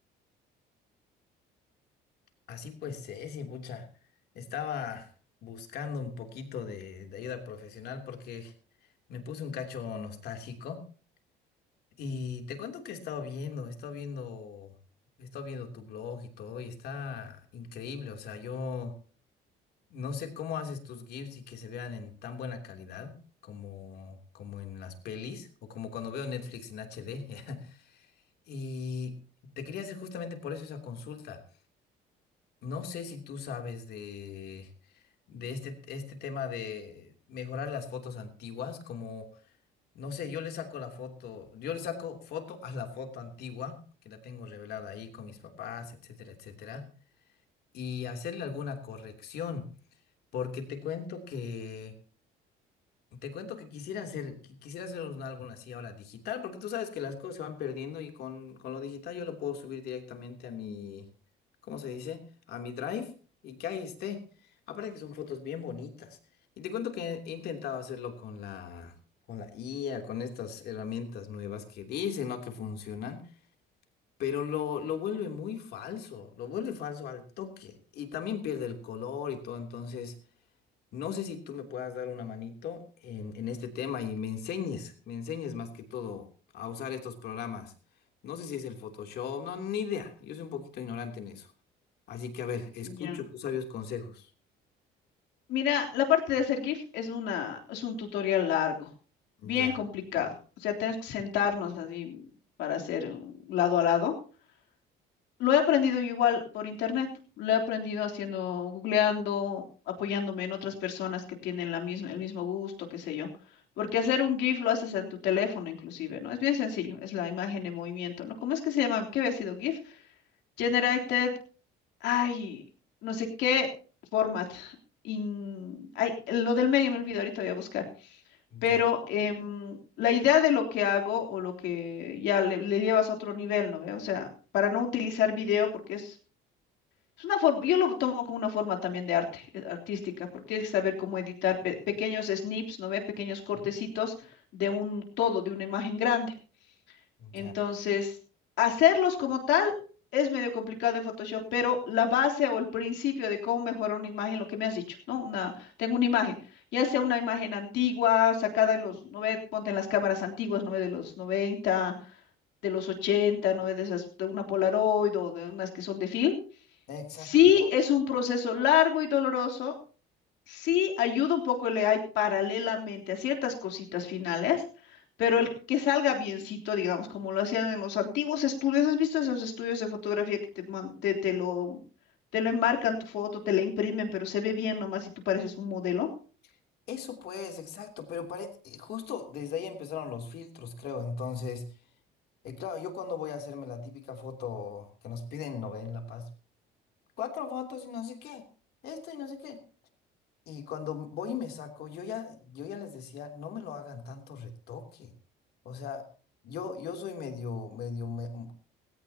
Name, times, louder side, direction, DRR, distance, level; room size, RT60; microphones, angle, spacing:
voice 1, 2.5-3.9 4.3-5.1 5.4-8.5 9.1-10.9 12.0-14.7 15.2-19.0 19.9-23.2 23.4-28.1 28.5-29.2 29.4-31.4 32.6-35.0 35.3-39.4 39.9-43.8 44.0-46.9 47.7-49.7 50.3-51.9 53.1-61.1 61.6-63.1 63.4-64.3 64.7-66.2 66.6-68.9 69.3-73.2 74.2-80.2 80.9-86.3 86.5-87.7 88.2-91.5 92.1-94.3 99.4-99.8 128.5-128.8 143.5-143.6 147.2-147.5 166.9-167.3 186.9-191.6 192.4-196.3 197.2-198.4 198.8-199.6 200.5-205.1 205.6-206.1 206.4-208.5, left 7 dB, 60° left, 5 dB, 3.1 m, -38 dB
voice 2, 92.9-93.2 95.5-98.9 99.4-102.2 102.6-104.1 105.4-107.1 107.4-113.3 113.8-119.8 120.6-121.3 122.0-122.6 123.0-123.7 124.1-124.8 125.0-128.2 128.6-134.3 134.5-136.2 137.2-144.1 144.5-146.3 147.3-148.2 148.6-149.7 150.1-156.4 156.7-161.9 162.6-166.4 167.2-169.7 170.5-181.8 182.3-186.1, left 9 dB, 75° left, 1 dB, 3.5 m, -28 dB
18.5 x 17.0 x 2.9 m, 0.37 s
cardioid pair, 165°, 19 cm